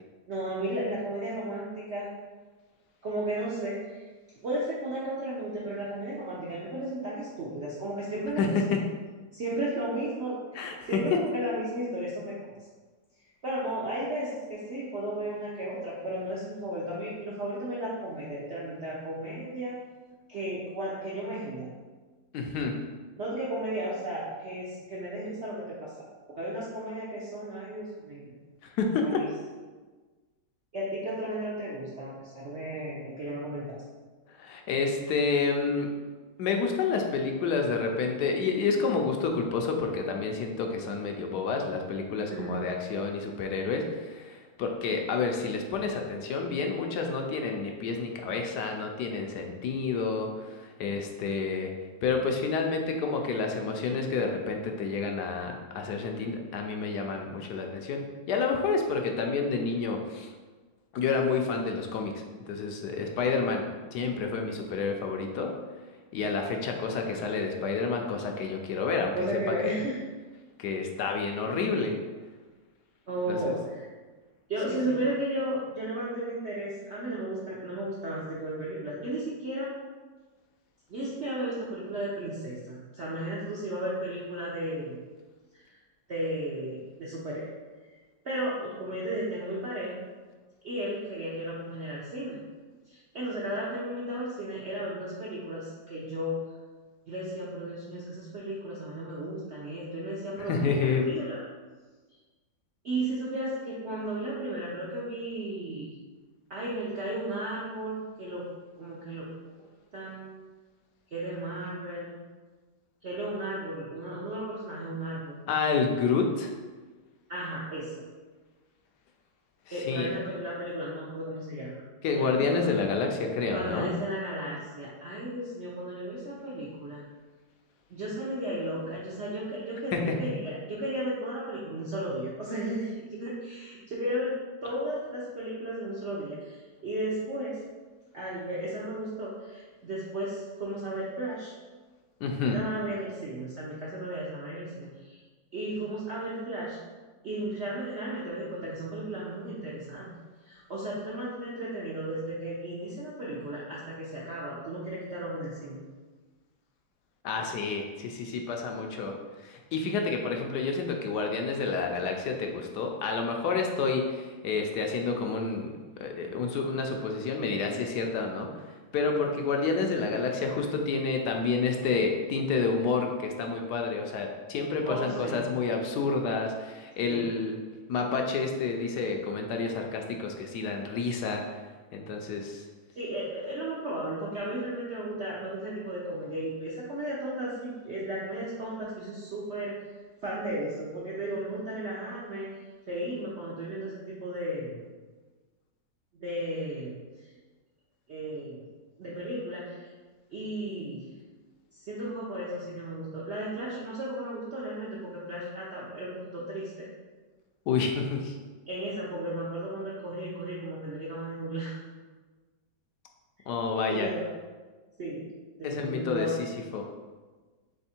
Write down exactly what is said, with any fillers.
No, a mí la, la comedia romántica, como que no sé. Puede ser que una que otra me guste, pero las comedias románticas a mí me parecen tan estúpidas, como que siempre es lo mismo. Siempre es lo mismo, siempre como que la misma historia, eso me cansa. Pero no, hay veces que sí, puedo ver una que otra, pero no es mi favorito. A mí, lo favorito mío es la comedia, literalmente, la comedia que, cua- que yo me ría. Ujú. No de que comedia, o sea, que, es- que me dé risa lo que te pasa. Porque hay unas comedias que son, ay, Dios mío, malísimas. ¿Y a ti qué otro género te gusta, a pesar de el que ya me comentaste? Este, mm, me gustan las películas de repente, y, y es como gusto culposo porque también siento que son medio bobas las películas como de acción y superhéroes, porque, a ver, si les pones atención bien, muchas no tienen ni pies ni cabeza, no tienen sentido, este, pero pues finalmente como que las emociones que de repente te llegan a, a hacer sentir, a mí me llaman mucho la atención. Y a lo mejor es porque también de niño yo era muy fan de los cómics, entonces eh, Spider-Man siempre fue mi superhéroe favorito y a la fecha cosa que sale de Spider-Man, cosa que yo quiero ver, aunque Tuve que sepa que, ver. que está bien horrible. Oh, Entonces, yo, sí, si sí. supiera que yo, yo no mantengo interés, a mí no me gustan, no me gustaban ese tipo de películas. Yo ni siquiera, yo ni siquiera había visto películas de princesa. O sea, imagínate tú si iba a ver películas de, de, de superhéroes. Pero, como yo te dije, tengo mi pareja y él quería que yo lo acompañara al cine. Entonces, cada vez que me invitaba al cine era a ver unas películas que yo, yo le decía, pero Dios mío, es que esas películas a mí no me gustan y esto. Y él me decía, pero ven a verla. Y si supieras que cuando vi la primera, creo que vi, ay, en el que hay un árbol, que lo, como que lo cortan, que es de Marvel, que él es un árbol, uno, uno de los personajes es un árbol. Al Groot, Ajá, esa. Eh, sí, imagínate la película, no me acuerdo cómo se llama. que Guardianes de la Galaxia creo, ¿no? Guardianes de la Galaxia. Ay, Dios mío, cuando yo vi esa película, yo salí de ahí loca. Yo, o sea, yo, que- yo, que- yo quería, yo quería ver toda la película en un solo día. O sea, yo, yo quería ver todas las películas en un solo día. Y después, al ver, esa me gustó. Después fuimos a ver Flash. Esa Ujú. no la vi en el cine, o sea, en mi casa no había esa, la vi en el cine. Y fuimos a ver Flash y realmente, realmente me di cuenta que son películas muy interesantes. O sea, tú te mantienes entretenido desde que inicia la película hasta que se acaba. Tú no quieres quitar los ojos de encima. Ah, sí, sí, sí, sí, pasa mucho. Y fíjate que, por ejemplo, yo siento que Guardianes de la Galaxia te gustó. A lo mejor estoy este, haciendo como un, eh, un su- una suposición, me dirás si es cierta o no. Pero porque Guardianes de la Galaxia justo tiene también este tinte de humor que está muy padre. O sea, siempre Oh, pasan cosas sí, muy absurdas. sí. El mapache este dice comentarios sarcásticos que sí dan risa. Entonces, Sí, eh, eh, es lo más probable, porque a mí realmente me gusta, me gusta ese tipo de comedia. Y esa comedia tonta, sí, es, las comedias tontas, yo soy súper fan de eso, porque te digo, a mí me gusta relajarme, reírme cuando estoy viendo ese tipo de, de, eh, de película. Y siento que fue por eso sí que me gustó. La de Flash, no sé por qué me gustó realmente, porque Flash hasta era un poquito triste uy. en esa, porque me acuerdo cuando él corría y corría y como que no llegaba a ningún lado. Oh, Y vaya. eso, sí, Es el mito de definitivamente. Sísifo.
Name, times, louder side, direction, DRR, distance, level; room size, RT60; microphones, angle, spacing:
voice 1, 0.3-2.1 3.0-4.0 4.4-8.6 9.3-12.4 13.4-19.8 20.3-21.7 23.2-28.3 29.0-29.3 30.7-33.8 42.3-42.7 69.1-70.0 73.1-73.9 74.5-79.7 80.9-85.0 85.5-85.7 86.1-87.5 88.2-90.0 90.6-92.4 92.9-96.4 97.1-101.4 102.8-105.9 106.5-108.5 108.8-109.7 109.9-110.3 111.1-112.2 113.0-115.4 117.3-118.0 119.7-121.8 122.2-122.7 123.5-127.0 127.9-137.6 138.1-141.5 142.4-145.2 145.5-146.8 147.2-150.1 150.4-155.8 174.9-175.5 177.1-177.3 183.0-189.7 190.2-192.5 192.9-194.8 196.1-196.9 198.1-198.6 199.0-199.9 200.3-201.1 201.8-206.9 208.7-211.8 213.9-214.3 215.0-215.2 215.6-216.4, right 1 dB, 65° right, -5 dB, 0.6 m, -34 dB
voice 2, 8.4-8.8 10.5-11.2 22.3-22.8 28.6-29.2 34.4-35.9 36.4-51.7 52.0-60.3 60.9-65.6 66.1-69.1 69.6-69.7 70.6-72.0 73.3-73.4 74.7-75.0 100.4-101.1 115.5-116.5 119.9-120.1 122.0-123.9 129.9-130.1 142.2-142.6 157.2-168.5 168.9-177.6 177.9-181.4 181.9-182.6 207.7-208.4 213.5-214.1 215.6-216.9, left 4 dB, 75° left, 3 dB, 1.0 m, -29 dB
3.5 x 3.4 x 4.2 m, 1.3 s
omnidirectional pair, 2.0 m